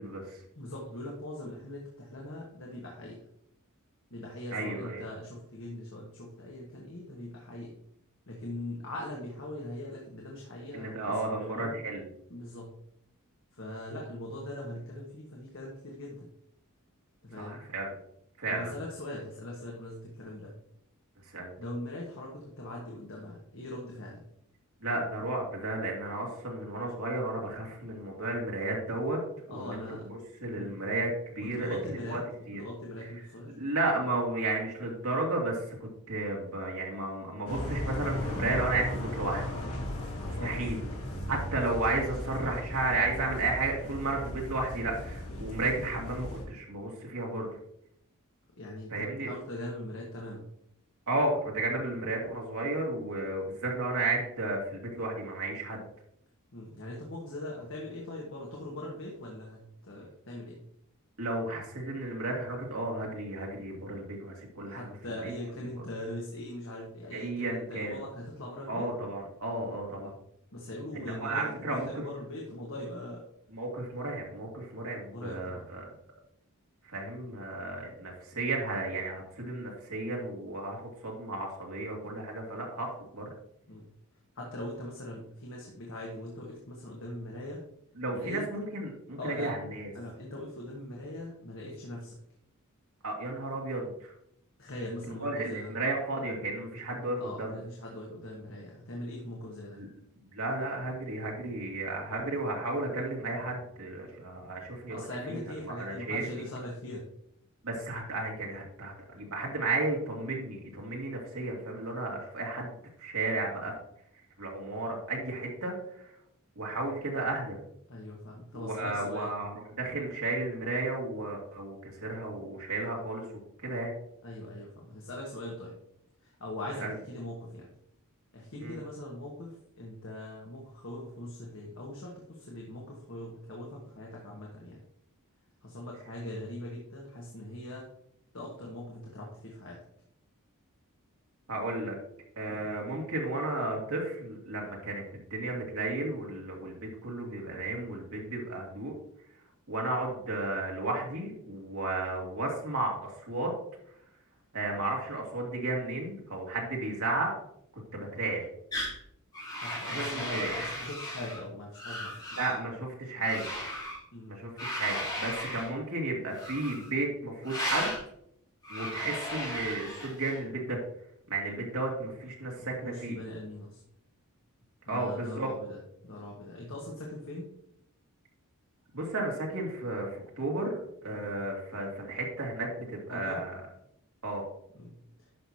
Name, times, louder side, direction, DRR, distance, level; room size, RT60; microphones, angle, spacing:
voice 1, 0.0-0.4 4.5-5.0 10.7-12.1 17.4-17.9 18.4-18.7 21.3-21.5 24.8-29.2 29.5-31.8 32.1-32.2 32.5-32.6 33.6-35.6 36.1-39.4 40.2-40.8 41.3-47.5 48.9-49.3 51.1-55.8 61.2-64.9 65.2-65.3 65.6-65.8 67.1-68.0 68.7-70.1 71.0-72.0 73.5-75.9 76.9-83.2 88.0-89.9 93.0-94.1 95.2-97.6 99.7-99.9 100.2-105.0 105.3-105.4 105.7-106.4 107.6-112.7 113.0-113.7 114.4-115.8 116.6-117.6 118.5-123.2 123.6-123.9 126.8-126.9 128.6-128.8 141.5-142.0 142.4-148.9 149.7-153.5 154.5-157.3 157.9-158.4 159.9-160.5 162.4-163.5 164.3-167.9 168.7-170.8 171.3-173.2 174.9-175.5 178.9-180.7 181.0-183.6 184.2-184.5, right 2 dB, 75° right, -1 dB, 2.4 m, -33 dB
voice 2, 0.5-3.2 4.1-7.7 8.3-11.8 12.3-12.7 13.5-16.3 17.2-17.6 18.5-20.5 21.6-24.2 29.5-30.0 30.5-30.8 31.5-32.2 32.5-33.5 40.3-40.6 48.6-50.4 56.5-60.6 64.7-68.9 70.0-70.2 70.5-73.2 75.1-75.7 83.7-83.9 84.3-87.6 88.1-88.4 89.2-89.5 89.9-92.2 94.6-95.7 97.2-99.8 104.9-107.0 117.9-119.3 124.2-125.7 126.2-127.7 128.3-134.8 135.6-137.8 138.3-139.8 142.5-142.7 159.6-162.1 164.1-164.4 172.6-173.8 174.9-175.8 176.0-177.5 181.1-181.3 183.1-183.4 184.7-184.9 185.2-185.3, left 1 dB, 65° left, -2 dB, 1.5 m, -41 dB
sound 1, 37.5-46.4, left 1 dB, 80° left, 2.4 m, -36 dB
Screeching Tyres, 158.7-159.0 159.3-161.4 161.7-162.6 163.2-164.0 164.6-165.7 166.3-166.9 167.4-168.0 168.6-170.4, left 1 dB, 20° left, 3.1 m, -36 dB
11.0 x 6.2 x 2.9 m, 0.73 s
head